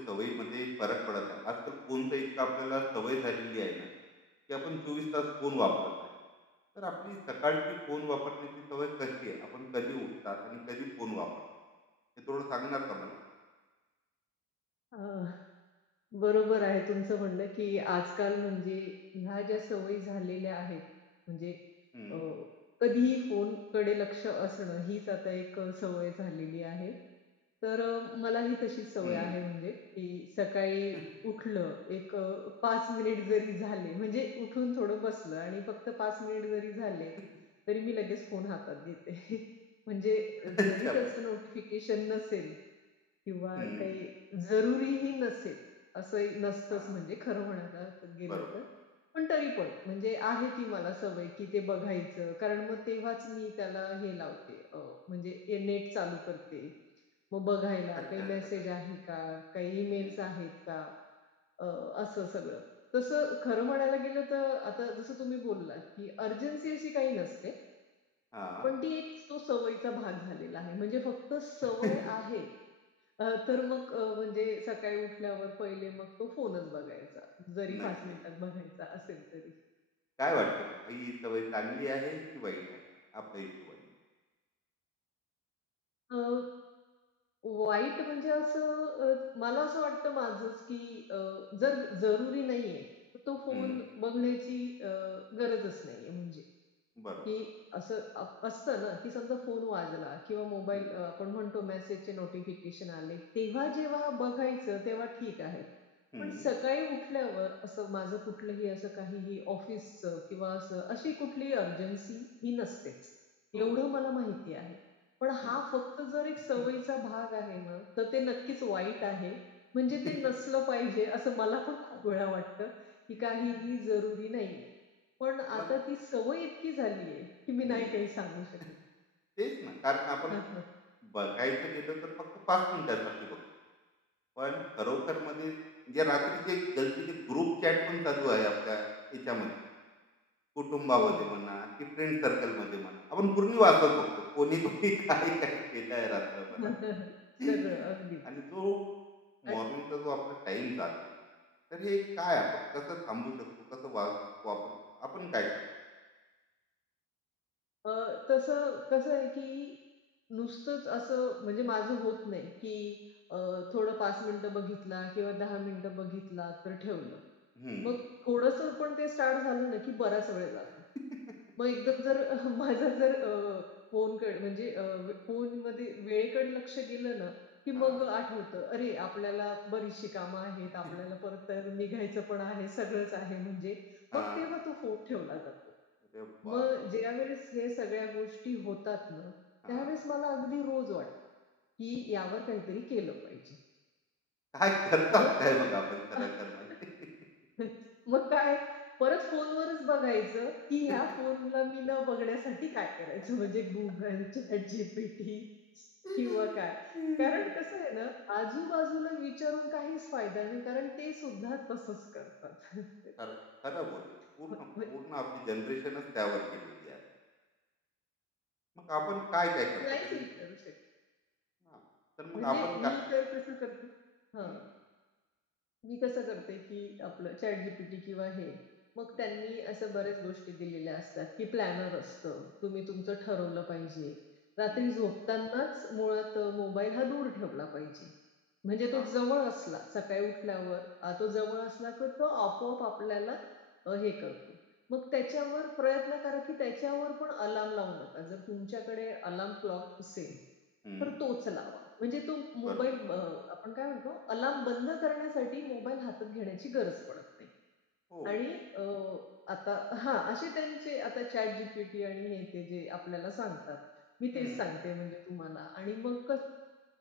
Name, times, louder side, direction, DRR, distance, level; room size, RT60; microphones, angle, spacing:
voice 1, 0.1-3.9 4.5-6.1 6.8-7.2 7.4-11.3 12.3-13.1 21.9-22.2 29.0-29.3 40.6-40.9 43.5-43.9 46.7-46.8 48.3-48.5 58.2-58.3 60.0-60.1 68.3-68.6 71.8-71.9 77.7-77.9 80.2-82.8 83.1-83.7 93.5-93.8 97.0-97.2 100.7-100.8 106.1-106.5 113.5-113.7 123.1-123.4 125.5-125.6 127.7-127.9 129.4-130.3 131.0-131.9 132.5-133.4 134.4-135.5 135.9-138.8 139.1-139.5 140.6-141.7 142.0-144.0 144.3-146.7 147.4-147.8 148.2-148.9 149.4-150.9 151.7-153.3 153.8-154.1 154.4-154.7 155.0-155.5 167.6-167.9 184.1-184.4 186.1-186.6 189.6-189.9 194.5-196.3 206.0-206.5 206.9-207.3 213.2-213.3 213.6-214.0 214.4-214.5 214.9-217.0 218.9-219.8 220.1-220.2 221.7-221.8 222.2-222.9 224.4-224.6 238.9-239.0 250.8-251.1 252.6-252.7 258.1-258.3 264.3-264.6, left 1 dB, 10° left, -1 dB, 1.6 m, -33 dB
voice 2, 14.9-15.4 16.1-20.8 21.3-21.6 22.1-22.5 22.8-27.0 27.6-37.1 37.7-39.4 39.9-42.6 43.3-45.6 45.9-48.6 49.1-56.7 57.3-60.9 61.6-62.6 62.9-67.6 68.6-72.5 73.2-79.5 86.1-86.5 87.4-92.9 93.3-96.4 97.3-105.7 106.2-112.9 113.5-114.8 115.2-119.4 119.7-122.7 123.1-124.7 125.2-128.8 130.3-130.6 140.9-141.2 146.6-147.1 147.5-148.2 149.5-149.6 157.8-159.8 160.3-163.0 163.3-167.2 167.8-170.7 171.6-173.6 173.9-177.3 177.7-183.8 184.1-185.5 186.4-189.3 189.7-191.1 191.8-193.6 195.1-195.4 196.1-196.3 196.7-196.8 197.6-197.7 198.1-205.5 205.7-205.8 206.2-213.1 214.5-214.9 219.8-220.7 222.3-223.9 224.3-224.6 225.8-228.6 229.0-234.2 234.6-238.1 238.6-243.4 243.9-244.6 244.9-250.4 251.0-257.5 258.2-263.8 264.2-266.4, left 7 dB, 40° left, 4 dB, 0.6 m, -35 dB
7.8 x 6.1 x 4.6 m, 1.2 s
cardioid pair, 90°, 30 cm